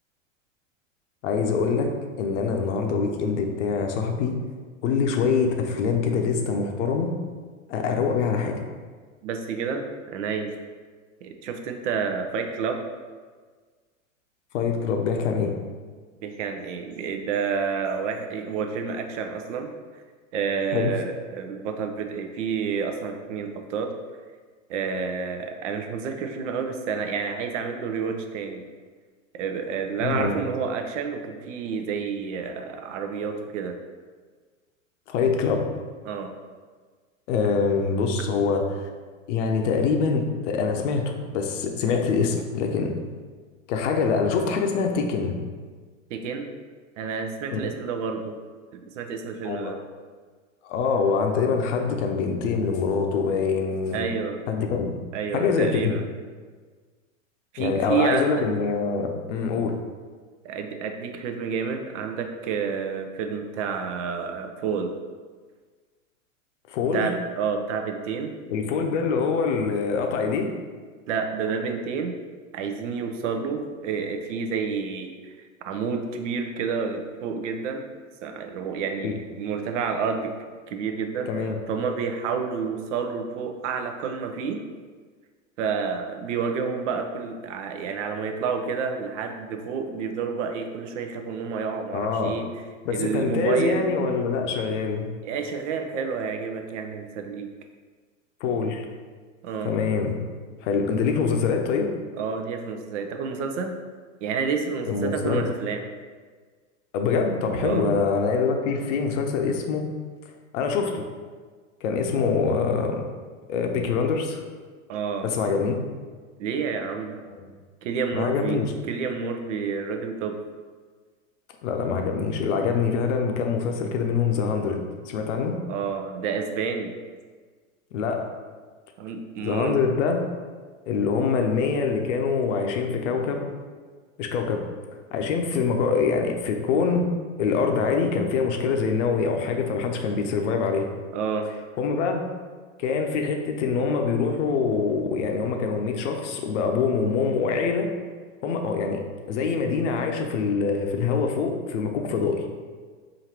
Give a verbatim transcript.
عايز اقول لك ان انا النهارده ويك اند بتاعي يا صاحبي. قول لي شويه افلام كده لسه محترمه اروق بيها على حاجه. بس كده عينيا. شفت انت فايت كلاب؟ فايت كلاب بيحكي عن ايه؟ بيحكي عن ايه ده؟ واحد هو الفيلم اكشن اصلا. حلو. آه البطل بد... في اصلا اتنين ابطال. آه انا مش متذكر الفيلم قوي، بس انا يعني عايز اعمل له ريواتش تاني. آه اللي انا عارفه ان جامد. هو اكشن، وكان فيه زي آه عربيات وكده. فايت كلاب. اه. آم، بص هو يعني تقريبا انا سمعته، بس سمعت الاسم لكن كحاجه لا، انا شفت حاجه اسمها تيكن. تيكن. انا سمعت الاسم ده برضه، سمعت اسم الفيلم ده. هو اه هو عن تقريبا حد كان بينتقم لمراته باين. ايوه، حد كان حاجه ايوه زي كده. تقريبا. في يعني أو في عايز اقول لك ان أمم، قول. أد- أديك فيلم جامد عندك، آه، فيلم بتاع فول. فول. بتاع اه بتاع بنتين. الفول ده اللي هو القطع ايديه. لا، ده ده بنتين عايزين يوصلوا، آه، في زي عمود كبير كده فوق جدا، س- هو يعني مرتفع على الأرض ك- كبير جدا. تمام. فهم بيحاولوا يوصلوا لفوق أعلى قمة فيه. فبيواجههم بقى كل ع- يعني على ما يطلعوا كده لحد فوق، بيفضلوا بقى ايه كل شويه يخافوا ان هم يقعوا، معرفش ايه. اه بس فانتازي الموبايل. يعني ولا لا شغال؟ يعني شغال حلو، هيعجبك يعني يسليك. فول. اه. تمام. حلو، انت ليك في مسلسلات طيب؟ اه، ليا في المسلسلات. تاخد مسلسل؟ يعني انا ليا في المسلسلات اكتر من المسلسل. الافلام. طب بجد، طب حلو. اه. انا عايز اقول لك في في مسلسل اسمه، انا شفته، كان اسمه بيكي بلاندرز، اه. بس ما عجبنيش. ليه يا عم؟ كيليان ما مورفي عجبنيش. كيليان مورفي راجل توب. لا لا، ما عجبنيش. اللي عجبني فعلا كان مسلسل كده منهم ذا هاندرد، سمعت عنه؟ اه، ده اسباني. لا. ذا امال. هاندرد ده اللي هم المية اللي كانوا عايشين في كوكب، مش كوكب، عايشين في مجرة يعني في كون الأرض عادي، كان فيها مشكلة زي النووي أو حاجة فمحدش كان بيسرفايف عليها. اه. هم بقى كان في حتة إن هم بيروحوا، يعني هم كانوا مية شخص وبأبوهم وأمهم وعيلة. هم أه يعني زي مدينة عايشة في ال- في الهوا فوق في مكوك فضائي.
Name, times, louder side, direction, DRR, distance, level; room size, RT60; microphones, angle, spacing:
voice 1, 1.2-1.9 2.2-4.4 4.8-7.1 7.7-8.6 14.5-15.5 20.7-20.9 30.0-30.3 35.1-35.6 37.3-38.9 39.3-42.9 43.7-45.4 47.5-47.6 49.4-49.8 50.6-54.0 54.5-55.0 55.3-55.9 57.6-59.8 66.7-67.1 68.5-70.5 79.0-79.1 81.3-81.6 91.9-92.3 92.8-95.1 98.4-98.9 99.6-100.2 100.6-101.9 104.9-105.4 106.9-109.9 110.5-111.0 111.8-113.0 113.5-114.4 115.2-115.8 117.4-117.5 118.1-118.7 121.6-125.6 127.9-128.3 129.4-130.2 130.9-133.4 134.2-134.6 135.1-137.1 137.4-140.9 141.8-142.2 142.8-147.9 148.4-149.0 149.3-152.4, left 5 dB, 65° left, 4 dB, 0.7 m, -24 dB
voice 2, 9.2-9.9 10.1-10.5 11.2-12.8 16.2-19.7 20.3-23.9 24.7-28.6 29.3-33.8 36.0-36.3 46.1-46.5 47.0-48.3 48.7-49.8 53.9-54.4 55.1-56.1 57.5-58.3 60.4-64.9 66.9-68.3 71.1-72.1 72.5-75.4 75.6-77.8 78.2-80.3 80.7-84.6 85.6-92.5 92.9-93.8 95.2-97.5 99.4-99.7 102.2-103.7 104.2-105.8 107.6-107.9 114.9-115.3 116.4-117.1 117.8-120.3 125.7-126.9 129.0-129.8 141.1-141.5, right 5 dB, 65° right, 5 dB, 0.6 m, -29 dB
5.0 x 2.6 x 2.9 m, 1.5 s
hypercardioid pair, 110°, 40 cm